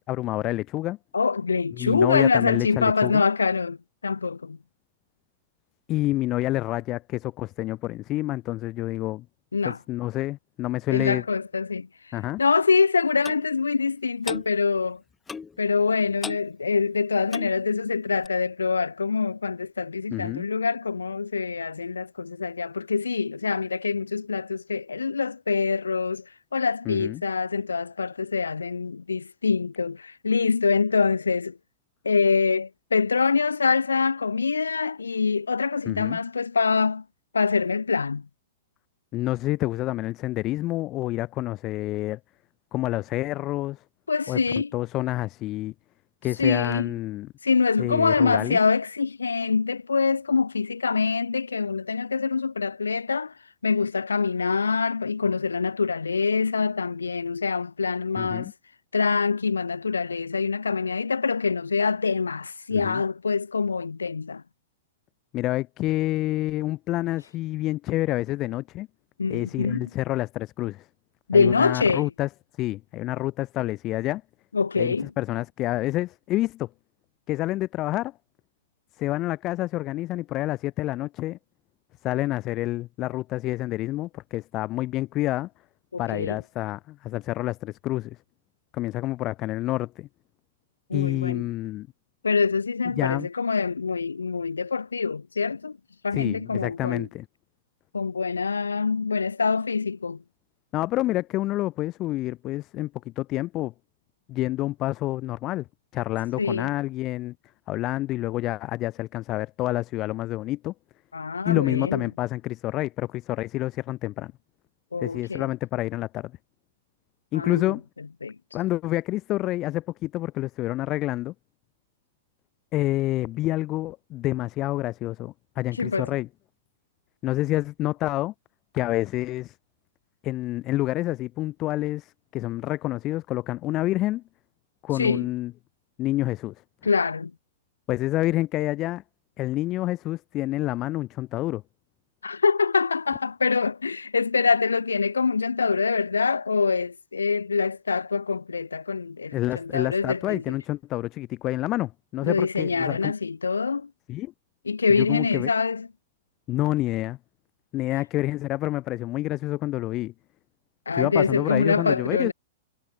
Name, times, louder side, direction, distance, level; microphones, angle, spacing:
voice 1, 0.1-1.0 1.7-3.2 5.9-9.3 9.6-11.2 12.1-12.4 20.1-20.4 26.9-27.2 35.9-36.2 39.1-42.2 42.7-43.8 44.3-45.7 46.2-47.3 47.8-48.6 58.2-58.5 62.7-63.0 65.3-68.9 69.3-70.8 71.3-72.3 72.6-74.2 74.8-76.7 77.3-78.1 79.0-81.4 82.0-85.5 86.0-88.2 88.7-90.1 90.9-91.9 93.0-93.3 96.1-97.3 100.7-103.7 104.3-105.7 105.9-107.3 107.7-110.7 111.4-114.3 115.0-116.3 117.3-117.8 118.5-121.3 122.7-126.3 127.2-128.3 128.7-129.5 130.2-132.0 132.3-134.2 134.8-135.5 136.0-136.5 137.9-139.0 139.4-141.6 149.3-153.1 154.1-154.3 155.0-155.5 156.5-157.2 157.7-160.1 161.0-162.3, left 16 dB, 30° left, 0.4 m, -28 dB
voice 2, 1.1-3.8 4.0-4.6 9.5-9.8 10.9-11.9 12.4-15.0 15.6-26.2 26.5-31.6 32.0-37.0 37.3-38.2 44.1-44.7 46.4-46.9 47.4-53.3 53.6-58.5 58.9-64.4 69.2-69.9 71.3-72.1 74.5-75.1 85.9-86.4 90.9-91.5 92.2-95.8 96.0-97.1 97.9-100.2 106.4-106.7 111.1-112.0 114.9-115.5 117.3-117.7 118.2-118.3 125.8-126.2 135.0-135.2 136.8-137.3 142.2-150.4 152.2-153.9 154.6-155.9 160.9-162.3, left 5 dB, 75° left, 1.2 m, -25 dB
Clock, 13.2-13.4 14.2-14.5 15.3-15.6 16.2-16.5 17.2-17.6 18.2-18.3, left 5 dB, 15° left, 3.2 m, -35 dB
figure-of-eight pair, 105°, 0 cm